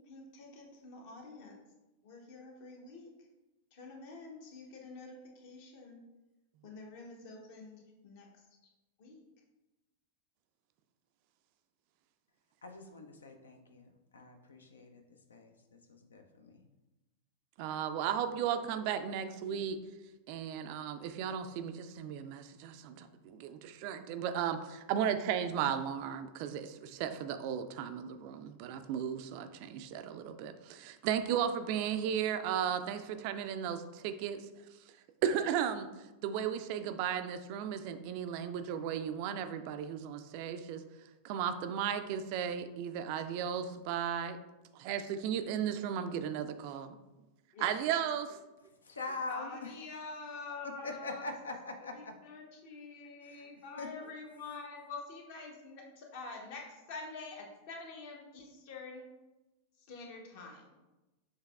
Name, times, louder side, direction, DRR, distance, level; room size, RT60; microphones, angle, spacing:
voice 1, 0.1-1.6 2.0-3.1 3.7-6.0 6.6-8.3 9.0-9.2 47.5-47.7 49.3-51.2 51.9-59.1 59.9-60.7, left 3 dB, 50° left, 1 dB, 0.9 m, -47 dB
voice 2, 12.6-15.0 15.3-15.5 15.9-16.7 48.8-49.5 50.8-51.5 51.8-51.9 53.2-53.5 53.8-54.1, left 3 dB, 70° left, 6 dB, 0.4 m, -43 dB
voice 3, 17.6-19.8 20.3-34.5 35.2-35.9 36.2-40.8 41.2-44.4 44.7-47.0 47.6-48.4, right 8 dB, 45° right, 9 dB, 0.3 m, -35 dB
6.5 x 3.3 x 2.3 m, 1.0 s
figure-of-eight pair, 90°, 0 cm